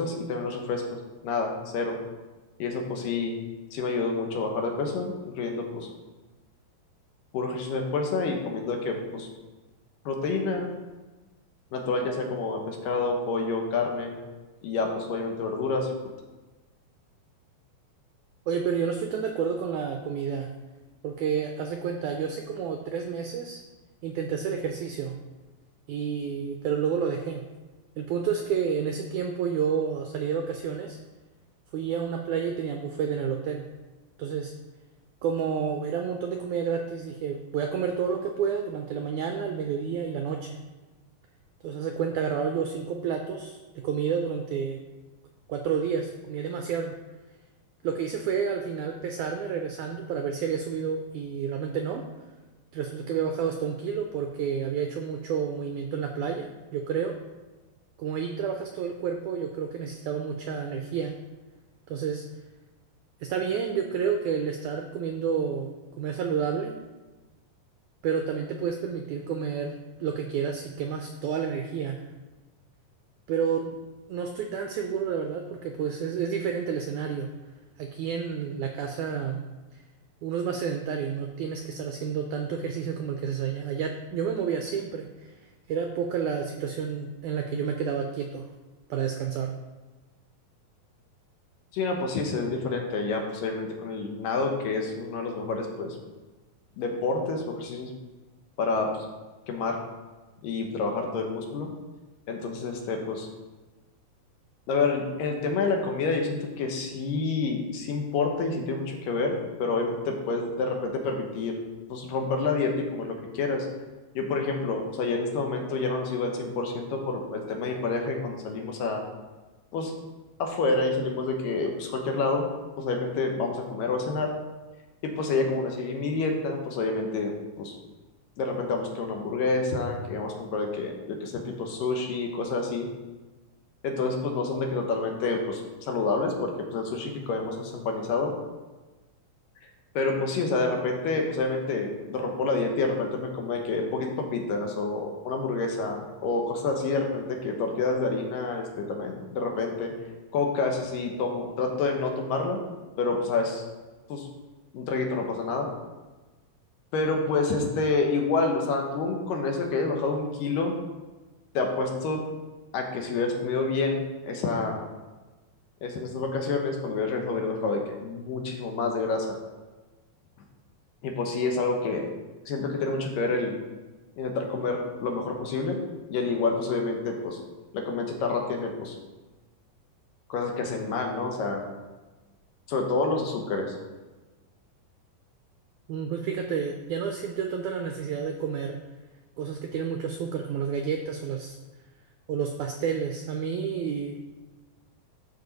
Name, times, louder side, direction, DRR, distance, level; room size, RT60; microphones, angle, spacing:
voice 1, 0.0-2.0 2.6-3.4 3.7-5.9 7.3-9.3 10.1-10.7 11.7-14.2 14.6-15.9 91.7-96.0 96.8-97.9 98.6-99.1 99.5-99.8 100.4-101.7 102.3-103.3 104.7-111.6 111.9-113.7 114.2-119.0 119.7-119.9 120.4-122.4 122.8-124.3 125.0-127.8 128.4-132.9 133.8-138.3 140.0-149.9 150.3-152.6 153.0-153.6 154.1-154.3 154.7-155.7 156.9-160.7 161.5-162.2 162.7-164.8 165.8-169.4 171.0-172.1 172.5-173.5 174.2-175.8 176.1-177.4 177.7-179.0 180.3-181.6 182.7-183.8, left 3 dB, 75° left, 2 dB, 2.6 m, -28 dB
voice 2, 18.5-20.5 21.0-23.6 24.0-25.2 25.9-27.4 28.0-31.0 31.7-33.7 34.2-34.5 35.2-40.6 41.6-44.8 45.5-46.9 47.8-52.0 52.7-57.2 58.0-61.2 61.9-62.2 63.2-66.8 68.0-72.0 73.3-73.8 74.1-77.3 77.8-79.4 80.2-85.4 85.7-88.5 88.9-89.5 185.9-188.8 189.4-191.6 192.3-194.2, right 7 dB, 80° right, 4 dB, 1.7 m, -30 dB
11.5 x 4.9 x 4.0 m, 1.2 s
omnidirectional pair, 4.1 m